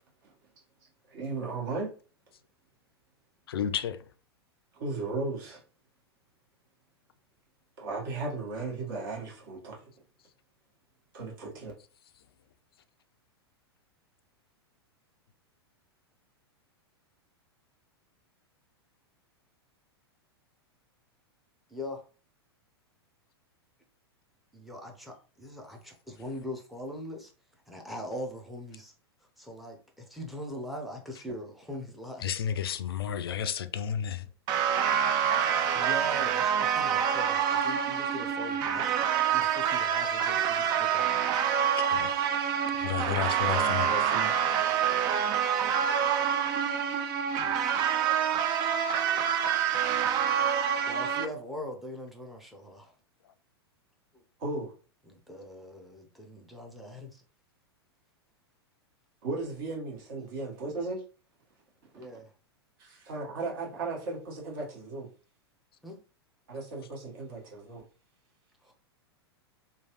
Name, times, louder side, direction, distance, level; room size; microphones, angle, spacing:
voice 1, 1.1-1.9 4.7-5.6 7.8-9.8 11.1-11.7 43.9-44.3 54.4-54.7 59.2-61.0 62.8-65.1 66.5-67.8, right 3 dB, 50° right, 1.4 m, -35 dB
voice 2, 3.5-4.0 32.2-34.3 41.8-42.2 42.8-43.9, left 9 dB, 65° left, 0.4 m, -32 dB
voice 3, 21.7-22.0 24.5-27.3 27.7-28.9 29.4-32.3 35.3-35.4 35.7-41.2 50.9-52.9 54.1-54.2 55.0-57.2 61.9-62.3 65.8-66.0 68.6-68.7, equal, ahead, 0.7 m, -41 dB
sound 1, 34.5-51.3, right 8 dB, 30° right, 0.3 m, -27 dB
3.0 x 2.4 x 2.9 m
figure-of-eight pair, 95°, 14 cm